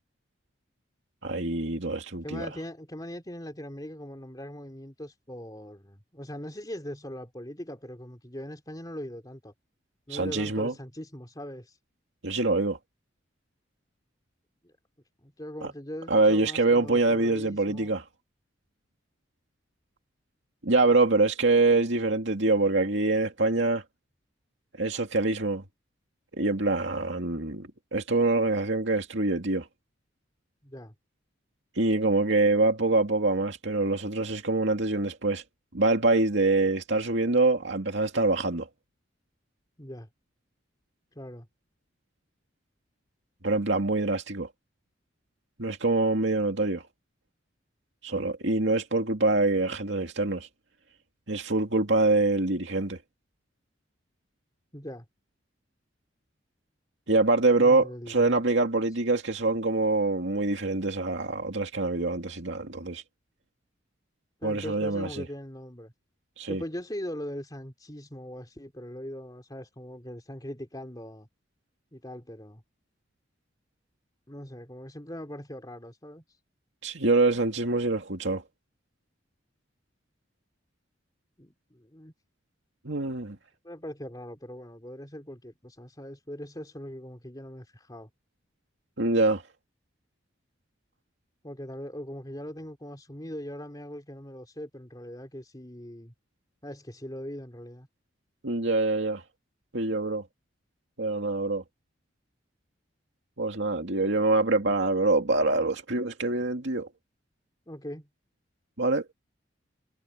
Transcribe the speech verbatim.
Ahí toda ¿Qué manera destructiva. tiene, qué manera tiene Latinoamérica como nombrar movimientos por... O sea, no sé si es de solo la política, pero como que yo en España no lo he oído tanto. No he oído tanto el Sanchismo, sanchismo, ¿sabes? yo sí lo oigo. Yo como A, que yo he a ver, escuchado yo es que más veo un como el puñado de vídeos de terrorismo. política. Ya, bro, pero es que es diferente, tío, porque aquí en España es socialismo. Y en plan, es toda una organización que destruye, tío. Ya, Y como que va poco a poco a más, pero los otros es como un antes y un después. Va el país de estar subiendo a empezar a estar bajando. ya, claro. Pero en plan muy drástico. No es como medio notorio. Solo. Y no es por culpa de agentes externos. Es full culpa del dirigente. Ya. Y aparte, Como bro, del... suelen aplicar políticas que son como muy diferentes a otras que han habido antes y tal. Entonces, por eso Entonces lo por eso llaman como que así. tiene el nombre. Que pues Sí. yo he oído lo del sanchismo o así, pero lo he oído, ¿sabes? Como que están criticando y tal, pero no sé, como que siempre me ha parecido raro, ¿sabes? Sí, yo lo del sanchismo sí lo he escuchado. Mm, Mm. Me ha parecido raro, pero bueno, podría ser cualquier cosa, ¿sabes? Podría ser solo que como que yo no me he fijado. Ya. O que tal vez, o como que ya lo tengo como asumido y ahora me hago el que no me lo sé, pero en realidad que sí, sabes que sí lo he oído en realidad. Ya, ya, ya. Pillo, bro. Pero nada, bro. Pues nada, tío. Yo me voy a preparar, bro, para los primos que vienen, tío. Ok. ¿Vale?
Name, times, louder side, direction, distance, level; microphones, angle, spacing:
voice 1, 1.2-2.5 10.1-10.7 12.2-12.8 16.1-18.0 20.6-23.8 24.8-25.6 26.4-29.7 31.8-35.4 35.7-38.7 43.4-44.5 45.6-46.8 48.0-50.5 51.3-53.0 57.1-63.0 64.4-65.2 66.4-66.6 76.8-78.4 82.9-83.4 89.0-89.4 98.4-99.2 99.7-100.2 101.0-101.6 103.4-106.9 108.8-109.0, right 2 dB, 70° right, 2.3 m, -25 dB
voice 2, 2.2-9.5 10.1-11.8 14.6-14.7 15.2-17.9 30.6-30.9 39.8-40.1 41.1-41.5 54.7-55.0 57.5-58.4 64.4-65.9 66.5-71.3 71.9-72.6 74.3-76.2 81.4-82.1 83.6-88.1 91.4-96.1 96.6-97.9 107.7-108.1, equal, 20° left, 3.3 m, -40 dB
head